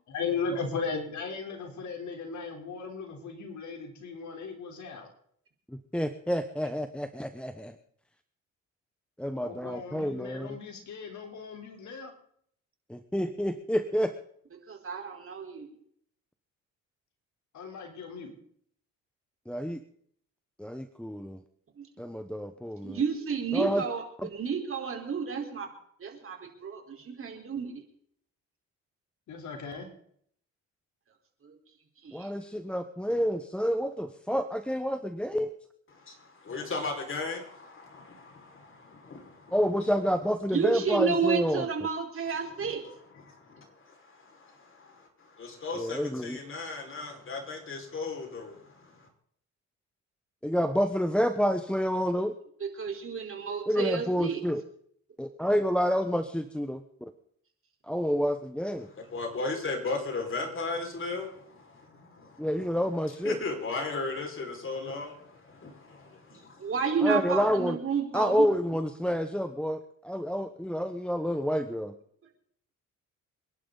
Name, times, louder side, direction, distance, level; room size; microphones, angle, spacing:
voice 1, 0.1-5.1 9.4-12.1 17.5-18.3 29.3-29.9, left 5 dB, 70° left, 3.8 m, -37 dB
voice 2, 5.7-7.8 9.2-10.6 12.9-14.1 19.5-19.8 20.6-21.4 22.0-23.0 23.5-23.8 32.1-35.5 39.5-41.6 45.8-46.4 50.4-52.3 53.7-54.6 55.2-56.8 57.9-58.9 62.4-63.4 67.0-67.8 68.1-71.9, equal, 5° left, 1.0 m, -28 dB
voice 3, 14.7-15.7 21.8-21.9 22.8-25.7 26.0-27.8 31.4-31.6 32.0-32.3 40.4-42.8 52.6-54.4 66.3-68.5, right 6 dB, 45° right, 4.3 m, -31 dB
voice 4, 35.9-39.6 42.9-43.0 43.3-49.1 58.9-62.6 63.2-66.7, left 3 dB, 45° left, 5.1 m, -37 dB
27.5 x 11.0 x 4.0 m
cardioid pair, 90°, 30 cm